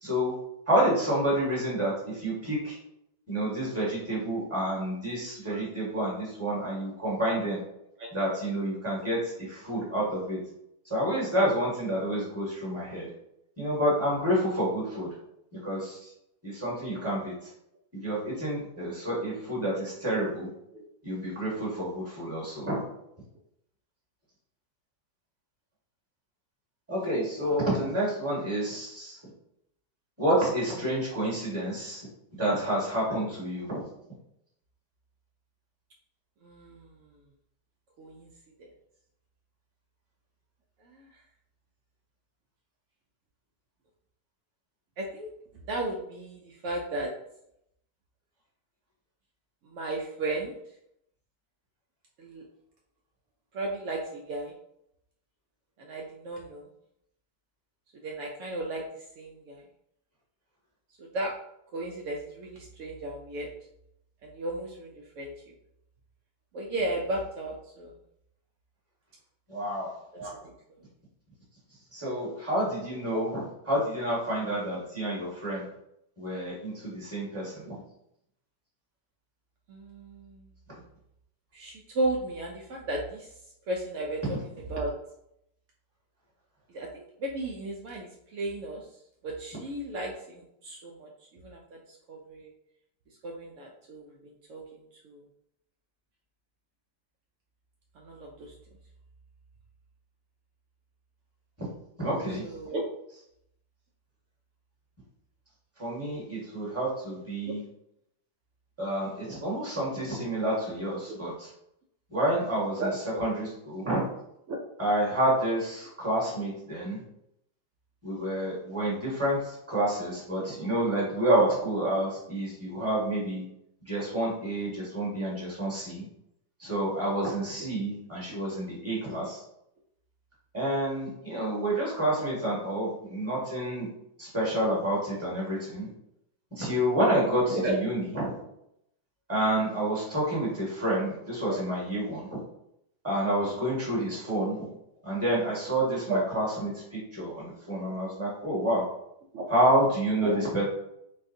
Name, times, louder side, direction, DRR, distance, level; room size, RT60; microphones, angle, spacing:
voice 1, 0.0-0.4 0.7-2.8 3.3-7.6 8.1-10.4 10.8-13.1 13.6-15.1 15.6-16.1 16.4-17.5 17.9-20.5 21.0-22.8 26.9-29.2 30.2-32.1 32.4-33.8 69.5-70.0 71.9-73.3 73.7-75.7 76.2-77.8 102.0-102.4 105.8-107.6 108.8-111.5 112.1-112.9 113.2-114.0 114.8-117.0 118.0-123.4 123.8-126.0 126.6-129.4 130.5-133.9 134.2-135.9 136.6-138.4 139.3-142.4 143.0-144.7 145.0-148.9 149.5-150.6, right 1 dB, 10° right, -6 dB, 1.2 m, -29 dB
voice 2, 36.4-36.9 38.0-38.3 38.6-38.7 40.8-41.1 45.0-45.3 45.7-47.1 49.6-50.6 52.2-52.4 53.5-54.5 55.8-56.7 58.0-58.8 59.2-59.6 61.0-61.3 61.7-63.5 64.2-65.3 66.5-67.9 70.1-70.5 73.1-73.2 79.7-80.5 81.5-83.3 83.7-84.9 86.7-88.8 89.2-91.8 92.1-92.5 93.2-95.2 98.0-98.5 102.4-102.8 106.1-106.2 107.5-107.6 112.8-113.2 114.5-114.6 120.4-120.5 137.3-137.8 141.5-141.6 146.1-146.2 149.3-149.5 150.2-150.4, right 2 dB, 85° right, -1 dB, 0.6 m, -34 dB
4.2 x 2.4 x 2.6 m, 0.78 s
omnidirectional pair, 1.8 m